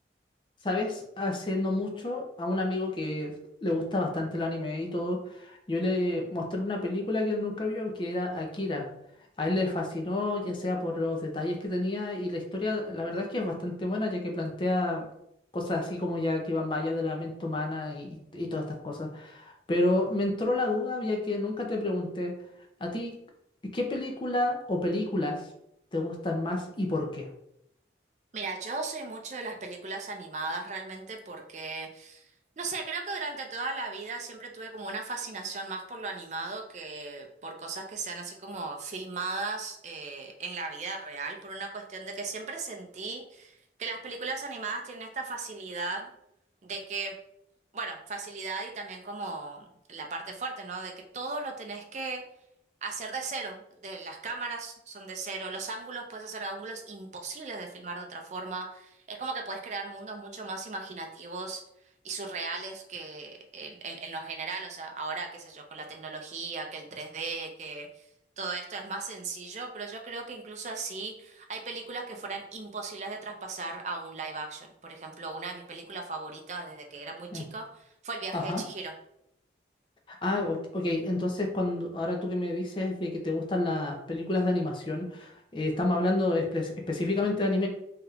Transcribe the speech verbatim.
¿Sabes? Hace no mucho a un amigo que le gusta bastante el anime y todo, yo le mostré una película que él nunca vio, que era Akira. A él le fascinó, ya sea por los detalles que tenía y la historia, la verdad es que es bastante buena, ya que plantea cosas así como ya que van más allá de la mente humana y, y todas estas cosas. Pero me entró la duda, ya que nunca te pregunté, a ti, ¿qué película o películas te gustan más y por qué? Mira, yo soy mucho de las películas animadas realmente porque, no sé, creo que durante toda la vida siempre tuve como una fascinación más por lo animado que por cosas que sean así como filmadas eh, en la vida real, por una cuestión de que siempre sentí que las películas animadas tienen esta facilidad de que, bueno, facilidad y también como la parte fuerte, ¿no? De que todo lo tenés que hacer de cero, de las cámaras son de cero, los ángulos puedes hacer ángulos imposibles de filmar de otra forma. Es como que puedes crear mundos mucho más imaginativos y surreales que en, en- en lo general. O sea, ahora, qué sé yo, con la tecnología, que el tres D, que todo esto es más sencillo, pero yo creo que incluso así hay películas que fueran imposibles de traspasar a un live action. Por ejemplo, una de mis películas favoritas desde que era muy Mm. chica fue El viaje de Ajá. Chihiro. Ah, o- ok, entonces cuando ahora tú que me dices de que te gustan las películas de animación, eh, estamos hablando espe- específicamente de anime.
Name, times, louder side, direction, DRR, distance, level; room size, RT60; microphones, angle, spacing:
voice 1, 0.6-3.3 3.6-8.9 9.4-15.1 15.5-22.3 22.8-23.1 23.7-25.4 25.9-27.3 77.3-77.4 78.3-78.6 80.2-87.7, left 2 dB, 25° left, 1 dB, 0.5 m, -30 dB
voice 2, 28.3-32.3 32.6-46.1 46.6-47.2 47.7-52.2 52.8-61.6 62.0-67.9 68.4-78.9, right 3 dB, 40° right, 2 dB, 0.4 m, -37 dB
3.3 x 2.8 x 2.4 m, 0.76 s
head